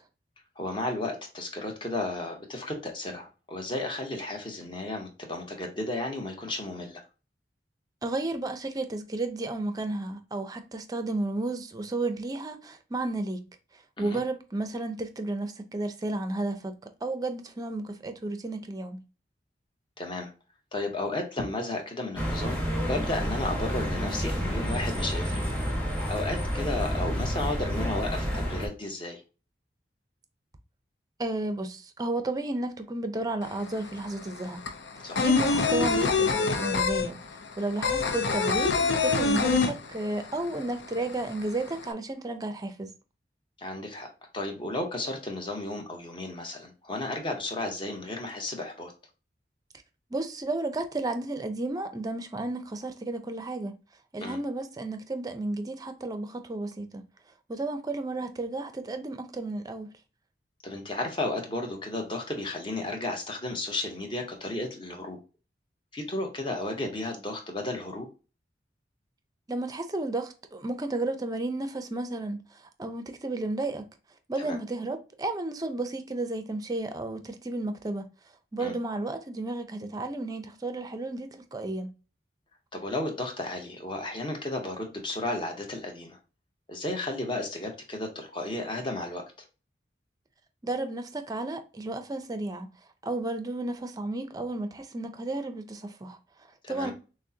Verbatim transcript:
هو مع الوقت التذكيرات كده بتفقد تأثيرها، هو إزاي أخلّي الحافز إن هي مت تبقى متجددة يعني وما يكونش مملة؟ غيّر بقى شكل التذكيرات دي أو مكانها، أو حتى استخدم رموز وصور ليها معنى ليك، اهم. وجرب مثلا تكتب لنفسك كده رسالة عن هدفك أو جدد في نوع المكافآت وروتينك اليومي. تمام. طيب أوقات لمّا أزهق كده من النظام، بابدأ إن أنا أبرر لنفسي إن يوم واحد مش هيفرق، أوقات كده أو مثلًا أقعد إن أنا أوقّف التبريرات دي إزاي؟ آه بص، هو طبيعي إنك تكون بتدور على أعذار في لحظة الزهق. صحيح. انت كده عندك إحساس بالإنجازية، ولو لاحظت التبرير افتكر إن هدفك آه، أو إنك تراجع إنجازاتك علشان ترجع الحافز. عندِك حق. طيب ولو كسرت النظام يوم أو يومين مثلًا، هو أنا أرجع بسرعة إزاي من غير ما أحس بإحباط؟ بُص، لو رجعت للعادات القديمة ده مش معناه إنك خسرت كده كل حاجة، إمم. الأهم بس إنك تبدأ من جديد حتى لو بخطوة بسيطة، وطبعًا كل مرة هترجع هتتقدم أكتر من الأول. طب أنتِ عارفة أوقات برضه كده الضغط بيخلّيني أرجع أستخدم السوشيال ميديا كطريقة للهروب، في طرق كده أواجه بيها الضغط بدل الهروب؟ لما تحس بالضغط ممكن تجرب تمارين نفس مثلًا أو تكتب اللي مضايقك، بدل تمام. ما تهرب اعمل نشاط بسيط كده زي تمشية أو ترتيب المكتبة، إمم. وبرضه مع الوقت دماغك هتتعلم إن هي تختار الحلول دي تلقائيًا. طب ولو الضغط عالي هو أحيانا كده برد بسرعة للعادات القديمة، إزاي أخلي بقى استجابتي كده التلقائية أهدى مع الوقت؟ درب نفسك على الوقفة السريعة أو برضه نفس عميق أول ما تحس إنك هتهرب للتصفح. طبعا تمام.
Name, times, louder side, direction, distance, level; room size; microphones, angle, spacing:
voice 1, 0.6-7.0 14.0-14.2 20.0-20.3 20.7-22.6 22.8-25.4 26.1-29.2 35.0-35.2 43.6-44.1 44.3-48.9 54.2-54.4 60.6-65.2 65.9-68.1 74.4-74.6 78.6-78.8 82.7-86.2 86.7-89.2 96.6-96.9, left 2 dB, 30° left, 0.9 m, -33 dB
voice 2, 8.0-13.5 14.0-16.7 17.0-19.0 31.2-34.6 35.2-37.2 37.6-42.9 50.1-53.7 54.1-57.0 57.5-59.9 69.5-73.8 74.3-78.1 78.5-81.9 90.6-92.7 93.0-96.9, right 2 dB, 20° right, 0.5 m, -32 dB
sound 1, 22.2-28.7, equal, 10° left, 1.1 m, -29 dB
sound 2, 33.4-33.5 33.8-40.4 40.6-40.7 41.0-41.8, left 4 dB, 85° left, 0.6 m, -25 dB
6.1 x 2.1 x 2.7 m
head